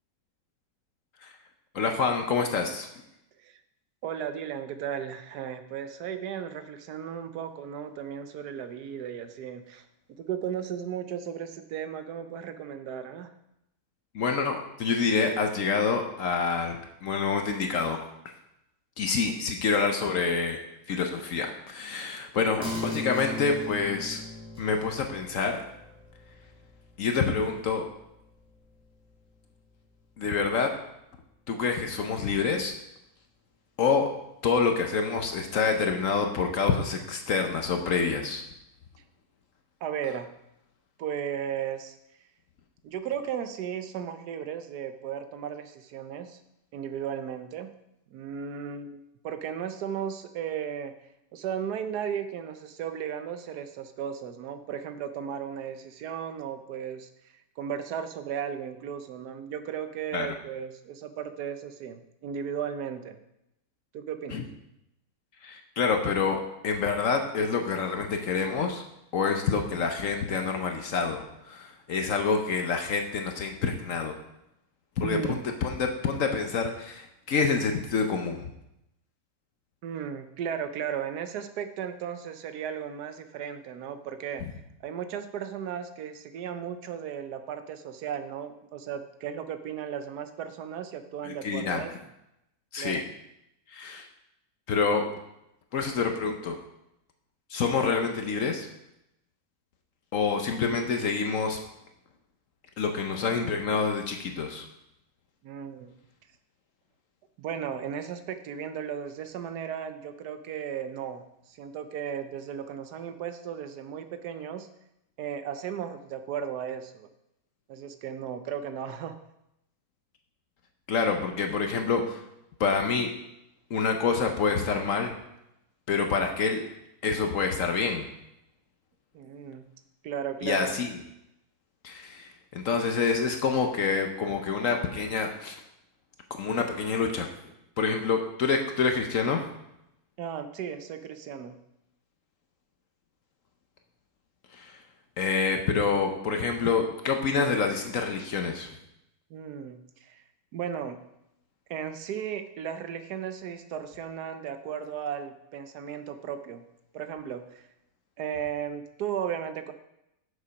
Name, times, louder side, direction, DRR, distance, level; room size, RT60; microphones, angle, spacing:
voice 1, 1.7-2.9 14.1-18.0 19.0-20.6 20.9-24.2 24.6-25.6 27.0-27.8 30.2-30.7 31.5-32.7 33.8-34.1 34.4-38.4 60.1-60.3 64.3-64.4 65.4-68.8 69.1-74.1 75.0-78.5 84.4-84.5 91.2-91.8 92.7-93.0 93.7-94.1 94.7-95.1 95.7-96.6 97.5-98.7 100.1-101.6 102.8-104.7 120.9-122.2 122.6-123.1 123.7-125.1 125.9-126.6 127.0-128.1 130.4-131.0 131.8-135.6 136.3-137.3 137.8-139.5 144.5-144.8 145.2-148.7, left 5 dB, 60° left, 4 dB, 1.0 m, -27 dB
voice 2, 4.0-9.9 10.2-13.3 39.8-40.3 41.0-42.0 42.8-46.4 46.7-47.7 48.1-50.9 51.3-57.1 57.6-63.2 63.9-64.5 75.0-75.5 79.8-84.5 84.8-91.9 92.8-93.0 105.4-105.9 107.4-114.7 115.2-117.1 117.7-119.2 129.1-129.7 130.0-130.8 140.2-141.6 149.3-150.2 150.5-151.0 151.7-156.6 156.9-157.6 158.2-159.7, right 8 dB, 70° right, 9 dB, 1.3 m, -35 dB
sound 1, 22.6-29.6 30.0-30.1, left 2 dB, 5° right, 1.9 m, -40 dB
7.3 x 6.5 x 5.1 m, 0.84 s
omnidirectional pair, 1.8 m